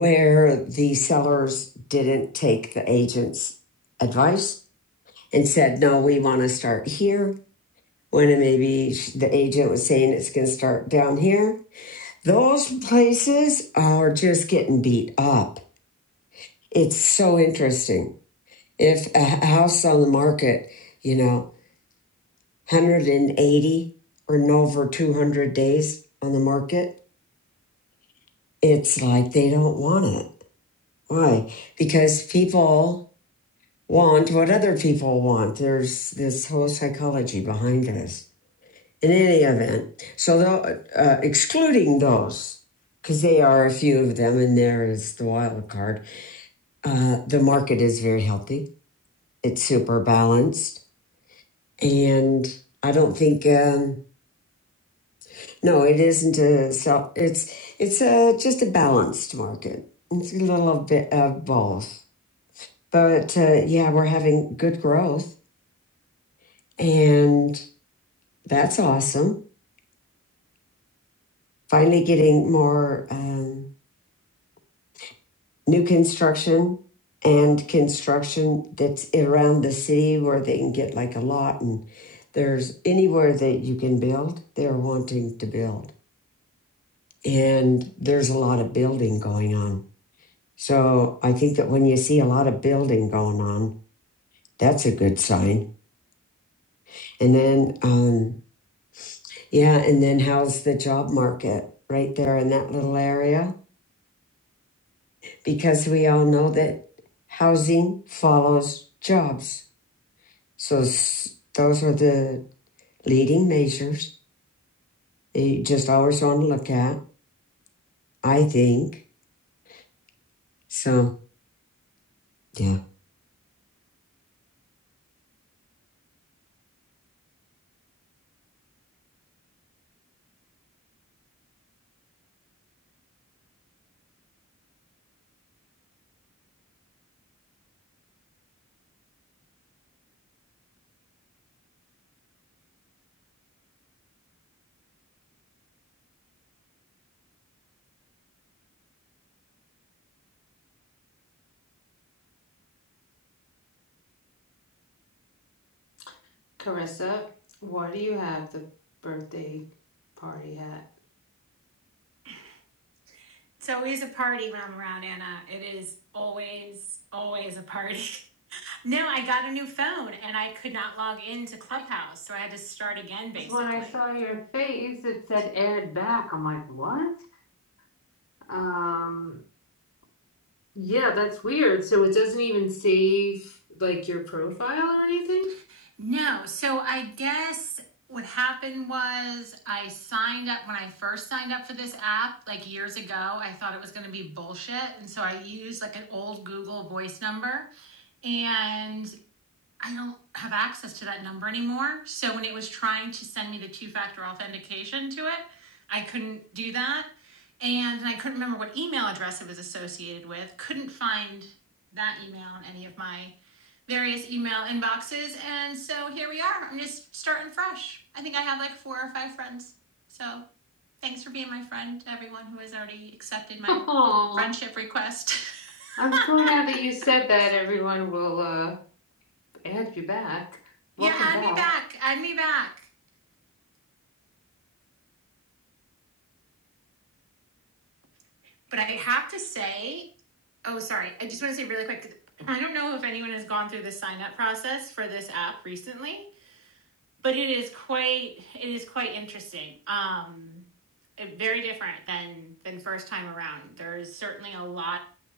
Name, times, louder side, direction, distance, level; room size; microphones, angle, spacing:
voice 1, 0.0-1.6 1.9-3.5 4.0-4.5 5.3-7.3 8.1-15.5 16.4-18.1 18.8-20.6 21.0-21.4 22.7-23.8 24.3-26.0 26.2-26.9 28.6-30.2 31.1-33.0 33.9-38.2 39.0-42.5 43.0-46.4 46.8-48.6 49.4-50.7 51.8-52.6 52.8-54.0 55.3-59.8 60.1-62.0 62.9-65.2 66.8-67.7 68.5-69.3 71.7-73.7 75.0-75.1 75.7-76.8 77.2-85.9 87.2-89.8 90.6-93.7 94.6-95.6 96.9-98.3 99.0-101.6 101.9-103.5 105.2-106.7 107.3-109.6 110.6-111.3 111.5-112.4 113.0-114.1 115.3-117.0 118.2-118.9 120.7-121.1 122.6-122.8, left 2 dB, 40° left, 0.9 m, -20 dB
voice 2, 156.6-157.3 157.6-158.6 159.0-159.6 160.2-160.8 173.4-177.1 178.5-179.4 180.8-185.5 223.7-224.5 226.0-228.8 229.6-230.5 231.0-231.6, left 2 dB, 75° left, 2.2 m, -25 dB
voice 3, 162.2-162.6 163.1-166.8 167.1-168.2 168.5-173.9 185.5-185.6 186.0-187.8 188.1-199.2 199.8-211.5 211.9-213.3 213.9-219.7 220.2-220.4 221.0-223.8 224.4-226.5 226.8-226.9 231.0-232.7 238.7-240.0 240.6-246.6 247.2-250.7 251.2-255.0, right 4 dB, 65° right, 1.6 m, -31 dB
8.3 x 5.8 x 4.5 m
head